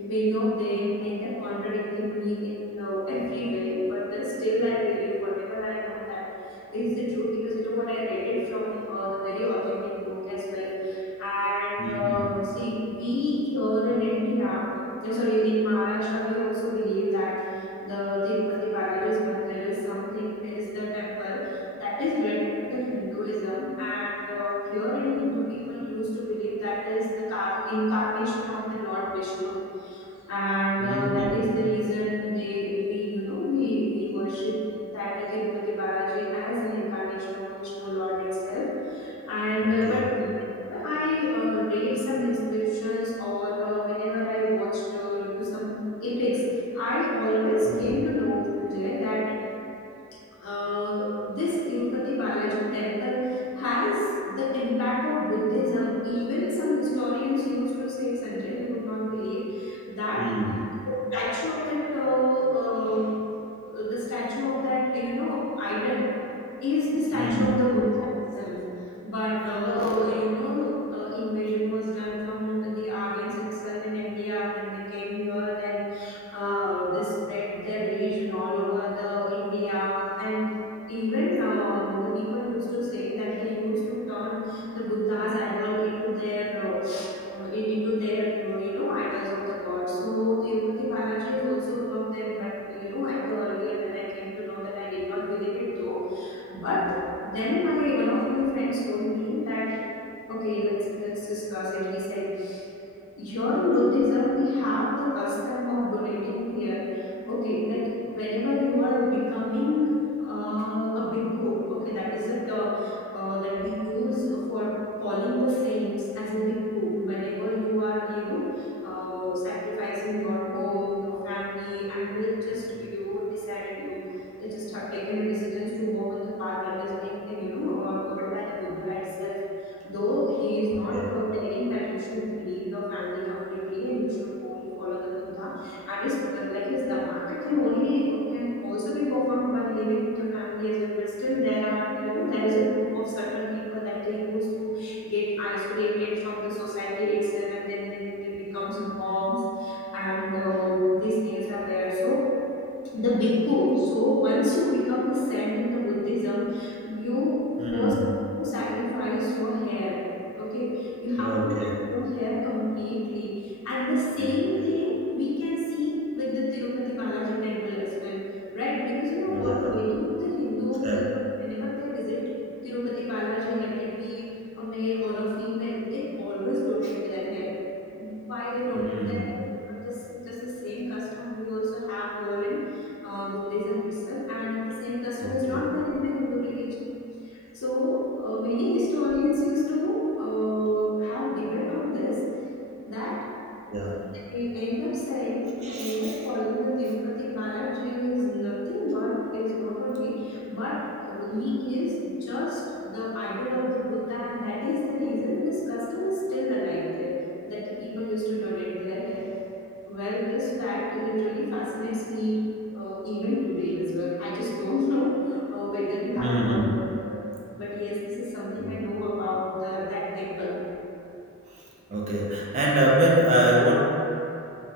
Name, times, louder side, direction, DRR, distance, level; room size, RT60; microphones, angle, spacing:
voice 1, 0.1-6.3 6.7-14.7 15.0-49.4 50.4-60.3 60.9-66.1 66.6-68.7 69.0-80.5 80.9-99.8 100.3-102.7 103.2-124.0 124.4-129.4 129.8-152.3 152.9-158.0 158.3-160.1 160.4-172.2 172.6-174.3 174.6-177.6 177.9-187.0 187.3-192.3 192.9-193.3 194.0-207.2 207.4-209.3 209.9-217.2 217.5-220.6, left 1 dB, 85° left, -4 dB, 0.5 m, -28 dB
voice 2, 11.8-12.2 30.8-31.3 39.6-40.0 47.6-48.0 60.2-60.5 67.1-67.6 130.9-131.1 157.6-158.0 161.2-161.7 164.2-164.7 169.3-169.8 170.8-171.0 178.7-179.3 185.2-185.6 193.7-194.0 195.6-196.2 216.2-216.7 218.6-218.7 221.9-223.7, right 1 dB, 35° right, -4 dB, 0.3 m, -26 dB
2.2 x 2.1 x 2.7 m, 2.7 s
head